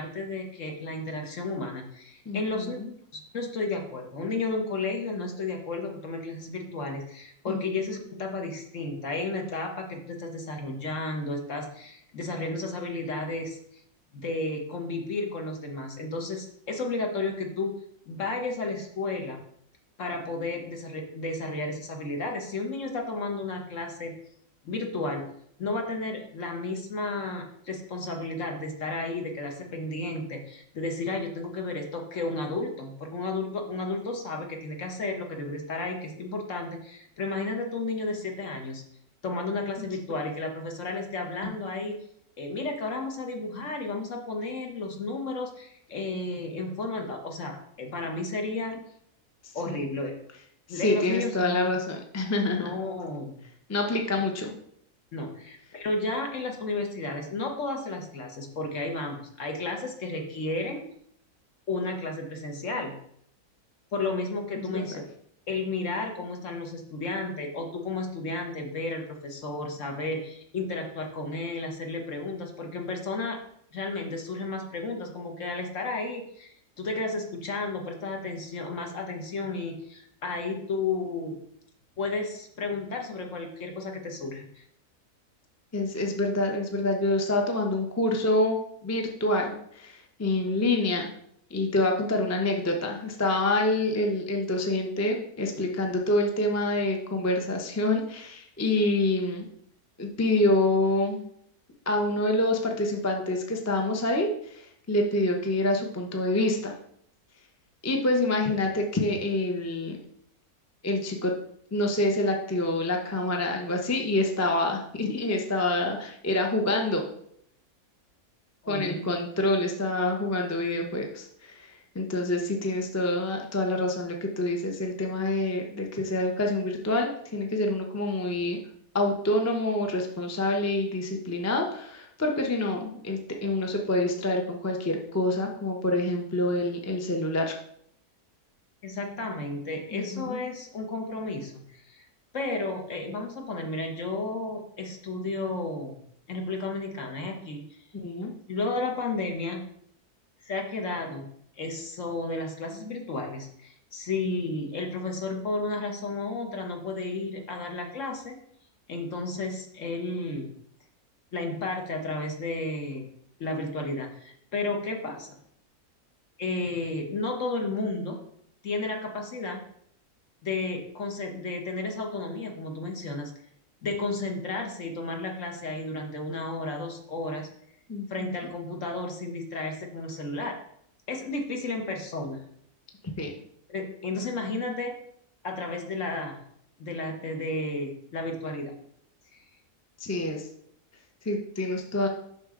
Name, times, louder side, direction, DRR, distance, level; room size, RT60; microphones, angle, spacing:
voice 1, 0.0-2.8 3.1-13.6 14.1-17.8 18.1-19.4 20.0-24.1 24.6-25.3 25.6-38.8 39.2-42.0 42.4-48.7 49.5-50.2 50.7-51.7 52.5-53.4 55.1-60.8 61.7-62.9 63.9-65.0 65.5-73.4 73.7-81.4 82.0-84.6 118.6-119.1 138.8-142.0 142.3-146.0 146.3-147.8 148.5-149.7 150.4-158.4 158.9-160.5 161.3-163.1 163.4-165.3 166.4-168.2 168.6-169.7 170.4-173.3 173.8-177.5 178.1-180.5 181.1-182.4 183.7-184.9 185.4-186.4 186.8-188.7 189.3-189.4, left 3 dB, 55° left, 2 dB, 1.4 m, -32 dB
voice 2, 2.3-2.9 7.5-7.6 41.4-41.5 49.7-49.8 50.7-52.6 53.7-54.5 64.6-64.8 85.7-91.1 91.5-99.5 100.0-101.2 101.9-106.7 107.8-110.0 110.8-111.3 111.7-117.1 118.7-128.6 128.9-137.5 139.9-140.4 147.9-148.3 177.9-178.3 183.2-183.4 190.0-190.5 191.2-192.1, left 2 dB, 15° left, 2 dB, 0.5 m, -27 dB
6.6 x 6.0 x 3.7 m, 0.68 s
omnidirectional pair, 1.6 m